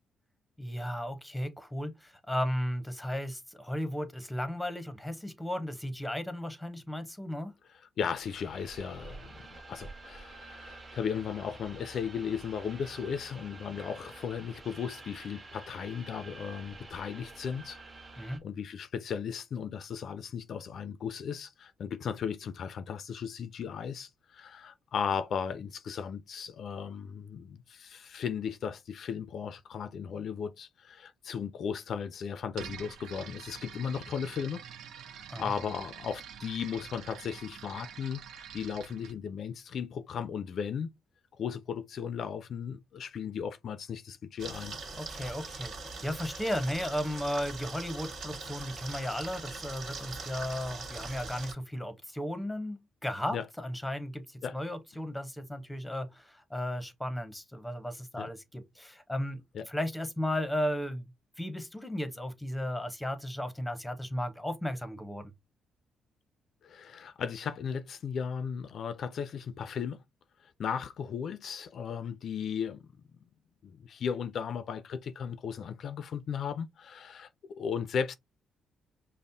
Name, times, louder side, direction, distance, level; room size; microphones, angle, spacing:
voice 1, 0.6-7.5 18.2-18.4 35.3-35.5 45.0-61.1 61.4-65.3, equal, 5° left, 0.8 m, -35 dB
voice 2, 7.7-17.8 18.2-34.6 35.0-40.9 41.4-44.7 53.3-53.4 54.4-54.6 58.2-58.3 59.5-59.7 66.6-70.0 70.4-72.9 73.6-78.1, left 7 dB, 60° left, 0.4 m, -36 dB
sound 1, 8.1-18.4, right 3 dB, 35° right, 1.2 m, -49 dB
sound 2, 32.5-39.2, right 8 dB, 80° right, 0.5 m, -46 dB
sound 3, 44.4-51.5, right 3 dB, 65° right, 1.6 m, -42 dB
5.2 x 2.0 x 2.6 m
cardioid pair, 90°, 0 cm